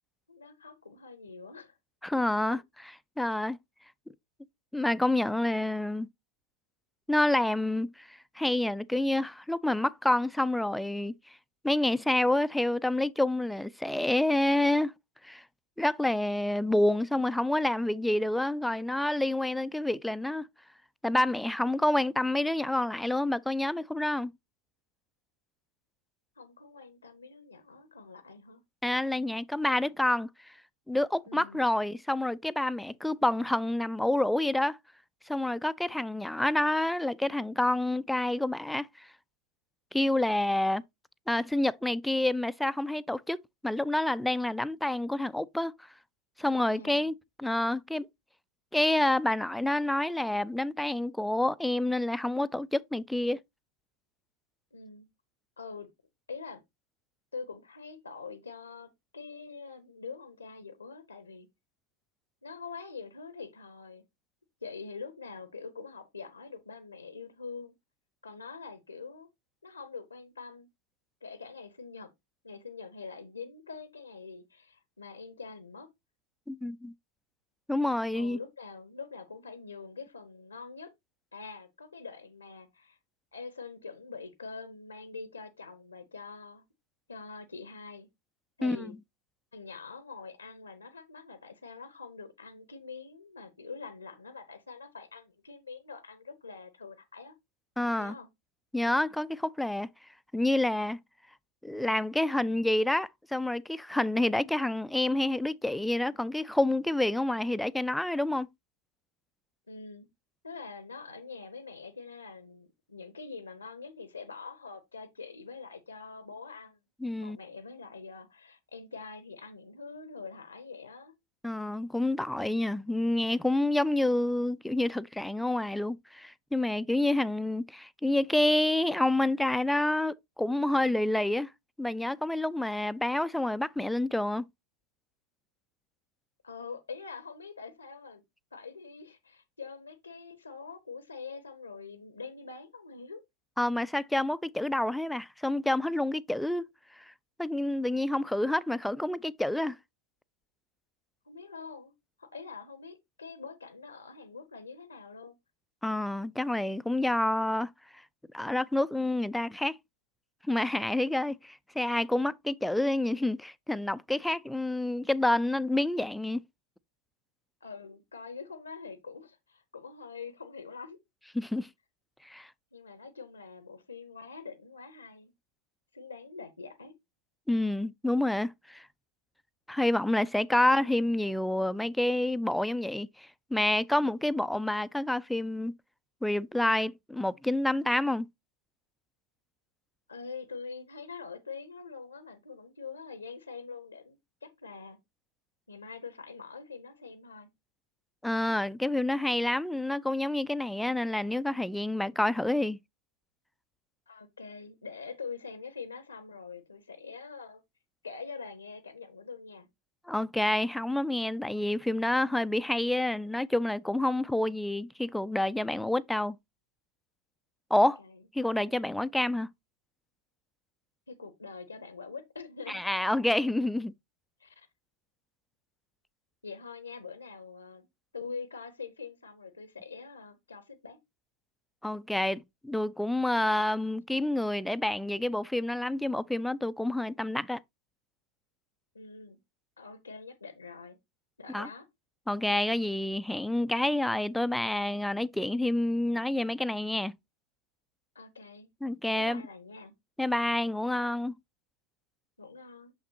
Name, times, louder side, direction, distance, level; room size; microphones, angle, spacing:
voice 1, 0.3-1.8 2.4-2.6 26.4-28.6 31.3-31.7 46.7-47.1 54.7-55.1 55.6-55.9 56.3-56.6 57.3-61.5 62.4-64.0 64.6-67.7 68.2-69.3 69.6-70.7 71.2-72.1 72.4-75.9 78.1-80.9 81.3-83.0 83.3-86.6 87.1-88.1 88.6-89.0 89.5-97.3 97.9-98.3 109.7-110.1 110.4-116.8 117.2-121.2 136.4-138.2 138.5-143.2 151.3-151.9 152.2-155.3 167.6-171.0 172.7-175.3 175.9-177.0 190.1-195.0 195.7-197.5 204.1-207.6 208.0-209.7 217.7-218.2 221.1-222.8 224.4-224.7 226.4-231.0 238.9-239.4 239.8-241.0 241.4-241.9 248.1-248.7 249.1-249.9 252.4-252.9, left 5 dB, 80° left, 0.7 m, -44 dB
voice 2, 2.0-3.6 4.7-6.1 7.1-11.1 11.6-14.9 15.2-15.4 15.8-20.5 21.0-24.3 28.8-30.3 30.9-34.8 35.3-39.1 39.9-40.8 41.3-43.4 43.6-45.7 46.4-48.1 48.7-53.4 76.5-76.9 77.7-78.4 88.6-88.8 97.8-98.1 98.7-99.9 100.3-101.0 101.6-108.5 117.0-117.4 121.4-131.5 131.8-134.4 143.6-146.7 147.4-149.8 155.8-157.7 158.3-159.8 160.5-166.4 171.4-171.7 172.3-172.5 177.5-178.9 179.7-185.7 186.2-188.3 198.2-202.8 210.1-216.4 217.7-218.0 218.3-219.5 222.7-223.9 231.8-237.6 241.5-241.7 242.3-247.2 248.8-249.4 250.2-251.4, left 1 dB, 5° left, 0.3 m, -28 dB
6.5 x 5.6 x 2.7 m
figure-of-eight pair, 90°, 0 cm